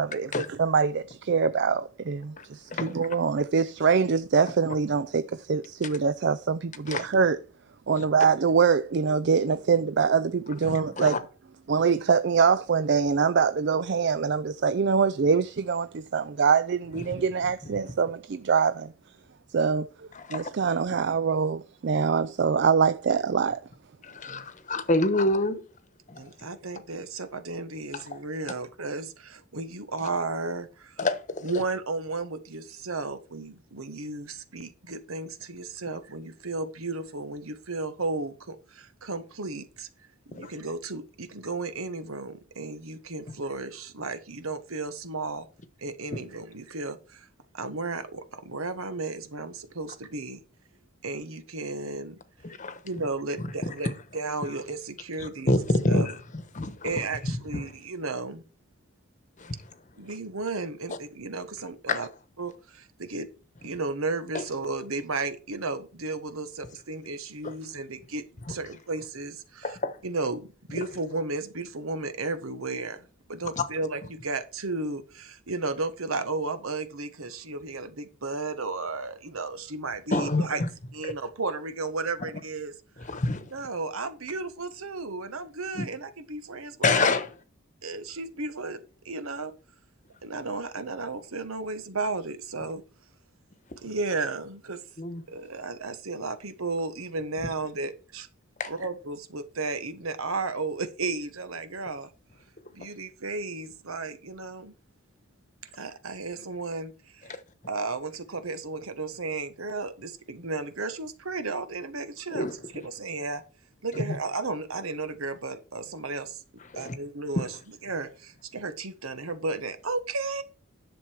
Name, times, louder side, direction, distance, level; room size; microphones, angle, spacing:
voice 1, 0.6-7.4 7.9-11.2 11.7-18.9 19.5-19.9 20.3-23.6, right 5 dB, 55° right, 0.4 m, -24 dB
voice 2, 2.7-3.1 6.9-7.1 7.9-8.0 10.6-11.2 16.9-17.1 17.6-17.8 20.1-20.5 24.0-25.6 26.1-26.2 27.9-28.2 30.0-30.1 31.0-31.5 40.3-40.5 43.3-43.4 46.1-46.2 52.4-52.8 53.4-53.7 55.2-56.9 57.5-57.7 59.4-59.5 60.9-61.0 61.9-62.0 64.3-64.4 67.4-67.6 68.5-68.6 69.6-70.0 70.8-70.9 73.6-73.7 80.1-80.7 83.0-83.5 85.7-85.9 86.8-87.3 93.8-93.9 95.0-95.2 98.6-98.7 112.3-112.8 113.9-114.0 116.7-117.0 117.4-117.5, left 2 dB, 35° left, 1.1 m, -28 dB
voice 3, 26.1-31.0 31.4-39.9 40.3-45.5 45.8-47.3 47.5-50.4 51.0-52.2 52.8-53.9 54.1-55.5 55.9-56.1 56.8-58.4 60.0-62.1 62.4-63.3 63.6-69.7 70.0-80.6 80.9-82.7 83.0-83.1 83.5-87.1 87.8-89.5 90.2-92.8 93.8-94.8 95.3-98.3 98.6-102.1 102.7-104.7 105.7-107.3 107.7-112.5 112.8-113.4 113.8-116.4 116.7-117.5 117.8-120.4, right 3 dB, 85° right, 1.3 m, -34 dB
11.0 x 7.0 x 4.6 m
head